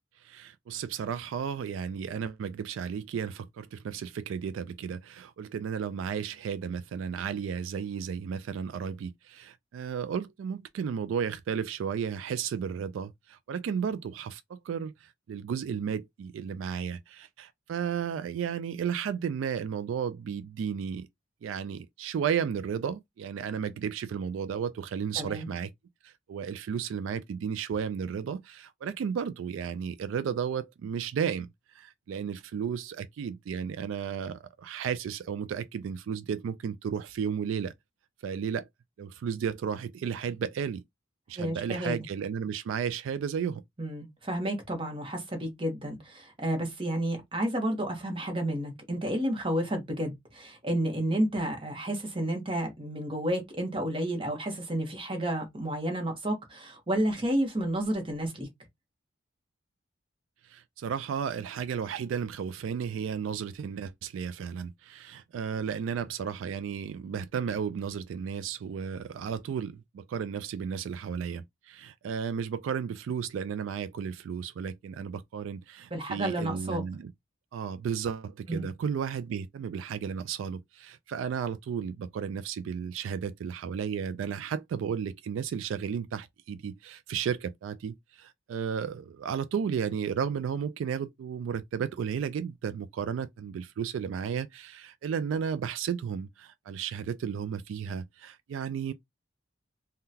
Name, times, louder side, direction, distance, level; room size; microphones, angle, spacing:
voice 1, 0.2-21.1 21.4-25.7 26.0-31.5 31.7-37.7 38.2-38.7 39.0-40.8 41.3-43.6 60.4-77.1 77.5-98.9, right 7 dB, 85° right, 0.3 m, -33 dB
voice 2, 25.2-25.5 41.4-42.0 43.8-58.5 75.9-76.8 78.5-78.7, right 1 dB, 25° right, 1.0 m, -31 dB
3.6 x 2.2 x 2.7 m
head